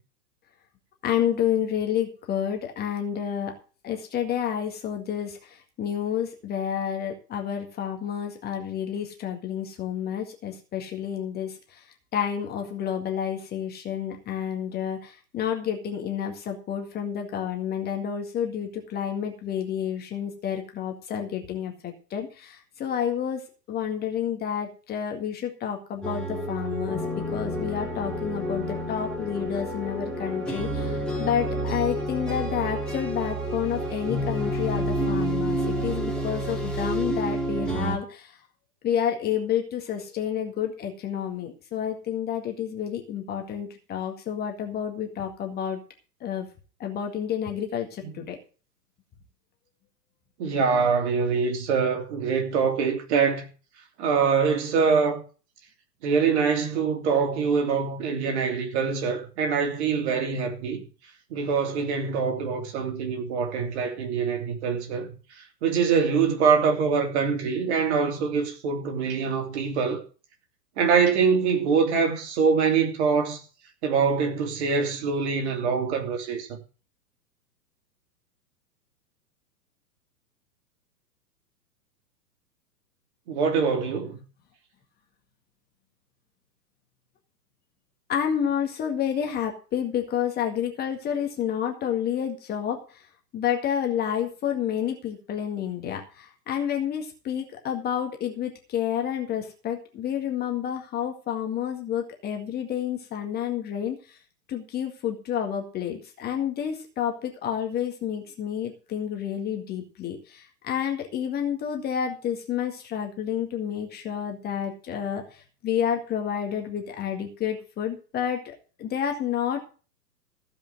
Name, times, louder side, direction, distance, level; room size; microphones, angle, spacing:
voice 1, 1.0-3.5 3.8-11.8 12.1-23.4 23.7-38.3 38.8-45.8 46.2-46.5 46.8-48.4 88.1-93.0 93.3-104.2 104.5-119.6, left 9 dB, 20° left, 1.9 m, -30 dB
sound 1, 26.0-38.0, equal, ahead, 2.8 m, -29 dB
voice 2, 50.4-53.5 54.0-55.2 56.0-60.8 61.3-65.1 65.6-70.0 70.8-73.4 73.8-76.6 83.3-84.2, right 5 dB, 40° right, 3.1 m, -24 dB
15.5 x 5.4 x 7.8 m
figure-of-eight pair, 110°, 50 cm